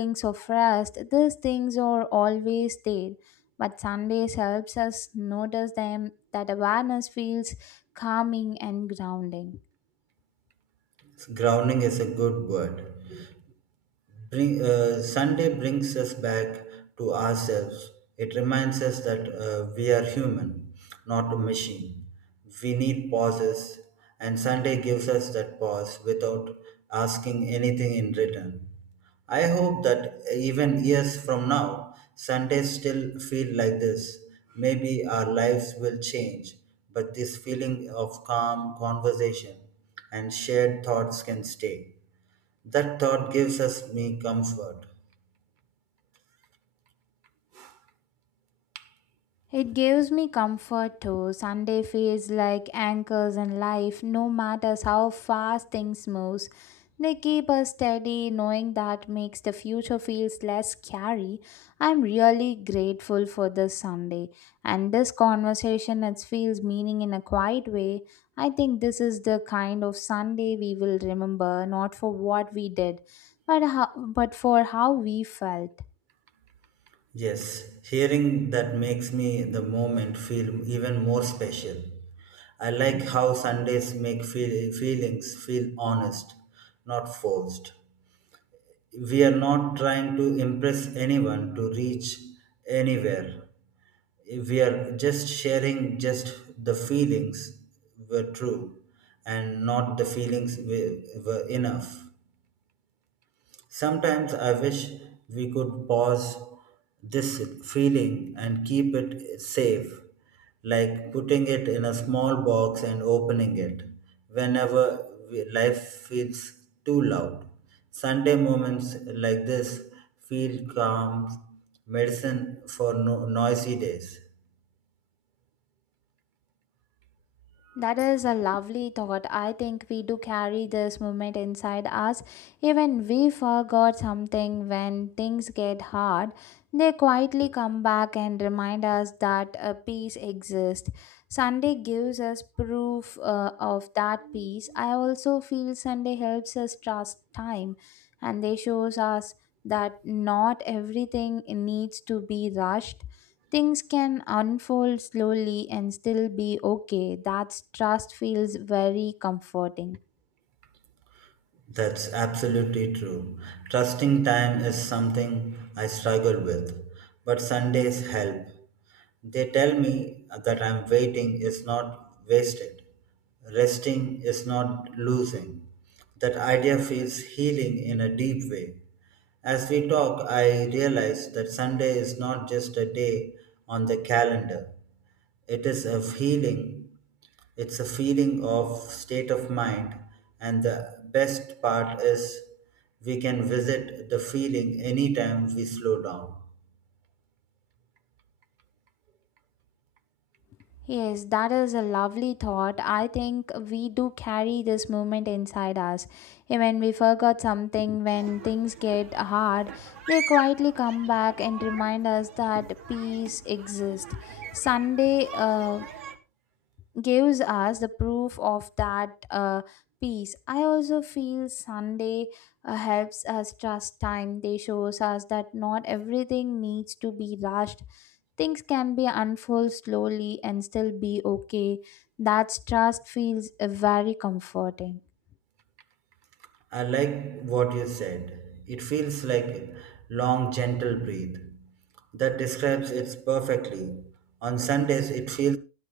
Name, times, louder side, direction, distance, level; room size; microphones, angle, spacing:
voice 1, 0.0-3.2 3.6-9.6 49.5-68.0 68.4-75.7 127.8-147.9 148.2-149.3 149.6-152.9 153.5-160.0 200.9-215.9 217.0-219.8 220.0-227.7 228.4-235.0, left 13 dB, 35° left, 0.5 m, -27 dB
voice 2, 11.3-13.3 14.3-17.9 18.2-20.7 21.1-22.0 22.6-23.8 24.2-28.7 29.3-36.6 36.9-39.6 40.1-41.9 42.6-44.9 47.5-47.7 77.1-82.0 82.3-87.7 88.9-92.4 92.7-93.4 94.3-97.7 98.0-98.8 99.3-102.1 103.7-106.6 107.0-110.1 110.6-114.0 114.3-116.5 116.9-117.5 117.9-120.0 120.3-121.6 121.9-124.2 144.3-144.4 144.7-144.8 161.7-168.6 169.2-172.8 173.4-175.6 176.2-178.8 179.4-183.4 183.7-184.7 185.5-187.0 187.6-190.1 190.4-192.6 193.0-196.4 236.7-241.7 242.1-244.1 244.4-245.6, right 8 dB, 45° right, 1.4 m, -27 dB
sound 1, 208.1-216.2, right 8 dB, 70° right, 1.5 m, -39 dB
13.0 x 12.5 x 3.2 m
hypercardioid pair, 115°, 8 cm